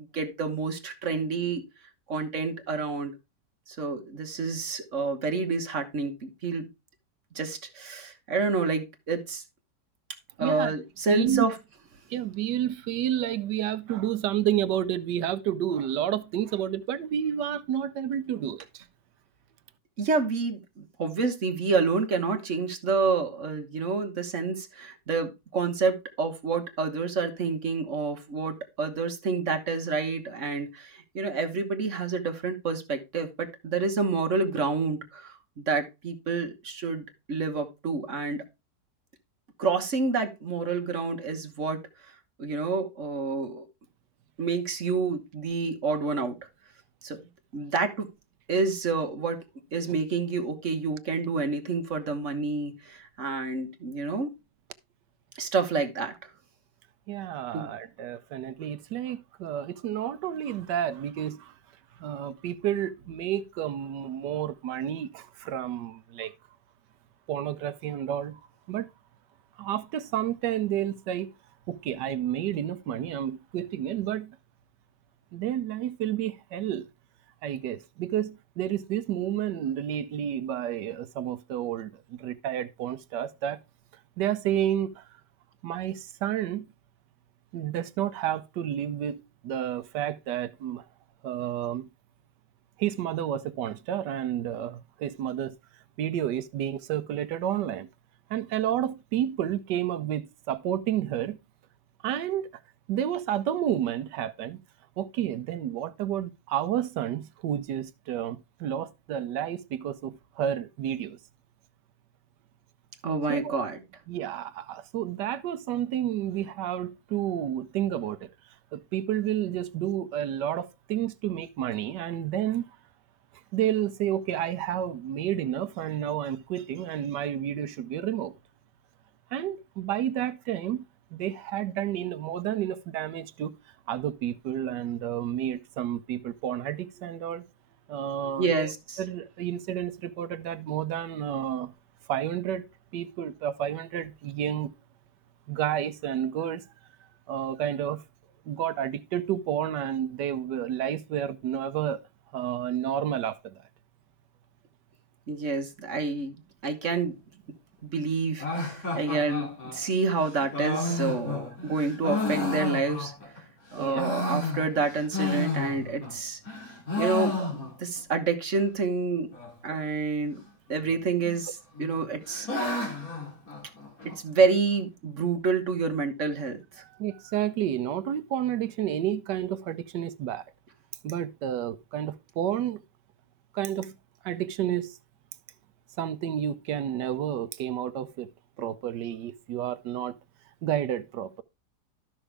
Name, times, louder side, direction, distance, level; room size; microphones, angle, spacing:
voice 1, 0.1-1.6 2.1-3.1 3.7-6.7 7.3-9.4 10.4-11.5 20.0-38.4 39.6-41.8 42.4-43.6 44.4-46.3 47.0-47.2 47.5-48.1 48.5-49.4 49.7-54.3 55.4-56.1 57.5-57.7 113.0-113.8 138.4-139.0 155.3-156.3 156.6-157.1 157.8-163.1 163.7-166.4 167.0-169.3 169.6-170.4 170.7-172.8 174.0-176.8, right 4 dB, 50° right, 1.5 m, -28 dB
voice 2, 10.4-10.7 11.1-11.4 12.1-18.8 57.1-61.5 62.0-66.3 67.3-68.4 68.7-68.9 69.6-71.3 71.7-74.4 75.3-76.9 77.4-83.6 84.2-85.1 85.6-86.7 87.5-90.8 91.2-91.9 92.8-95.5 96.0-97.9 98.3-101.4 102.0-102.5 102.9-104.6 105.0-111.2 113.3-113.5 114.1-118.3 118.7-122.8 123.5-128.3 129.3-130.9 131.1-133.6 133.9-137.4 137.9-138.7 139.0-141.7 142.1-142.7 142.9-144.7 145.5-146.6 147.3-148.0 148.5-152.0 152.3-153.6 163.8-164.1 176.8-180.4 181.0-182.8 183.5-184.0 184.2-185.0 186.0-188.3 188.6-190.2 190.6-191.4, right 11 dB, 80° right, 1.3 m, -30 dB
sound 1, 158.4-163.4 163.8-166.2 166.4-168.0 168.3-168.4 168.6-168.7 169.3-169.7 170.8-171.4 171.7-174.2, left 2 dB, 55° left, 3.2 m, -32 dB
12.5 x 6.2 x 3.3 m
omnidirectional pair, 1.8 m